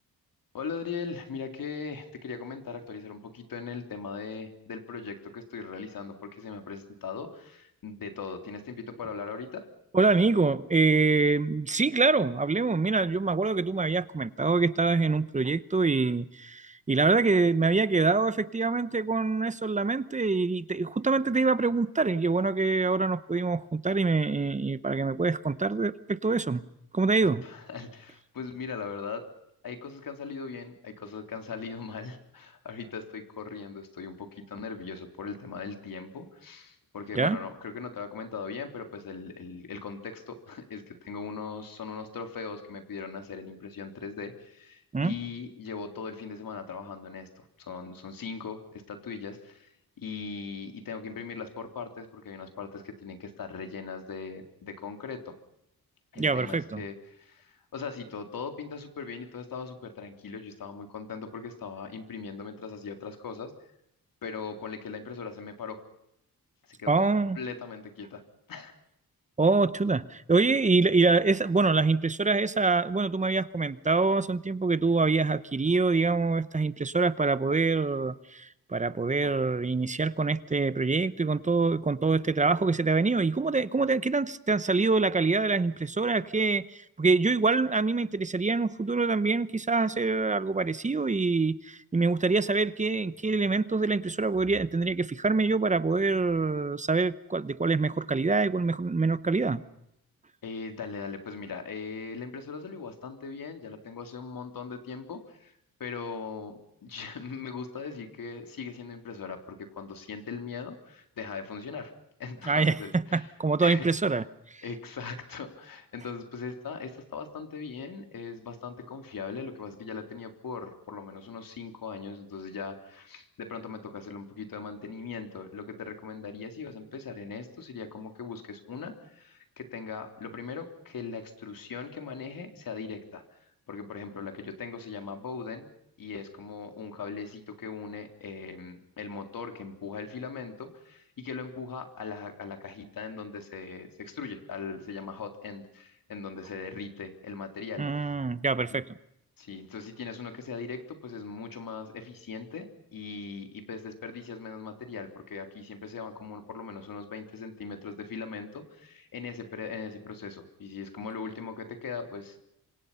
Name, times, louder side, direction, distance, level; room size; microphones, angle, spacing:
voice 1, 0.5-9.7 27.4-29.3 29.6-49.7 50.0-55.4 56.1-63.5 64.2-65.8 66.7-68.2 68.5-68.7 70.3-70.5 100.4-105.5 105.8-111.9 112.2-113.3 113.6-113.9 114.6-135.7 136.0-148.1 148.7-148.8 149.4-162.4, left 5 dB, 65° left, 3.6 m, -39 dB
voice 2, 9.9-26.6 26.9-27.4 37.2-37.4 44.9-45.1 56.2-56.8 66.9-67.4 69.4-99.6 112.5-114.2 147.8-148.9, right 3 dB, 20° right, 0.9 m, -25 dB
27.0 x 26.0 x 5.7 m
wide cardioid pair, 155°, 37 cm